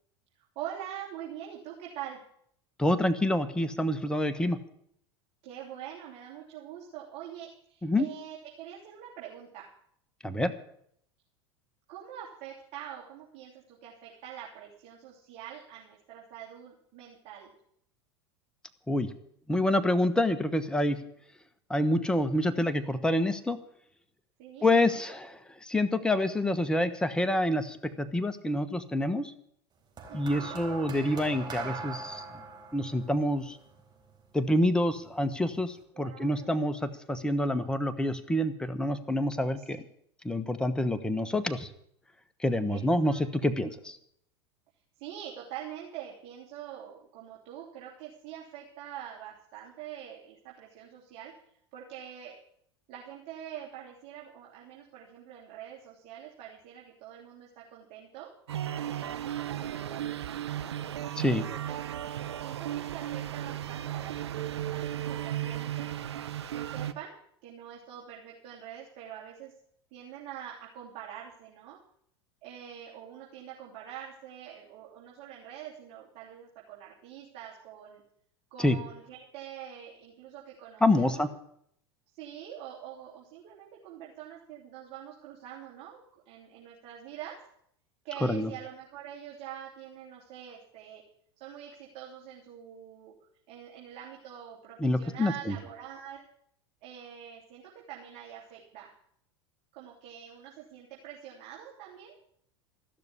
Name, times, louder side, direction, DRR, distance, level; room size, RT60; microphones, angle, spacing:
voice 1, 0.3-2.2 5.4-9.7 11.9-17.5 24.4-25.1 30.1-30.6 35.9-36.6 39.6-39.7 42.7-43.3 43.5-43.8 45.0-51.3 51.7-52.4 52.9-58.3 58.7-60.6 61.1-62.0 62.4-65.9 66.5-67.1 67.4-69.5 69.9-71.8 72.4-78.0 78.5-81.3 82.1-87.4 88.0-91.0 91.4-93.1 93.5-96.2 96.8-98.9 99.7-102.1, right 10 dB, 50° right, -4 dB, 3.3 m, -45 dB
voice 2, 2.8-4.6 7.8-8.1 10.2-10.5 18.9-19.1 19.5-21.0 21.7-23.6 24.6-29.3 30.1-32.2 32.7-33.6 34.3-39.8 40.2-41.7 42.4-44.0 61.2-61.4 78.6-78.8 80.8-81.3 88.2-88.5 94.8-95.6, left 1 dB, 5° left, 10 dB, 1.2 m, -27 dB
sound 1, 30.0-34.4 35.3-35.6, right 4 dB, 30° right, 4.3 m, -41 dB
sound 2, 58.5-66.9, right 11 dB, 80° right, 0.7 m, -35 dB
15.0 x 6.8 x 9.8 m, 0.67 s
hypercardioid pair, 85°, 14 cm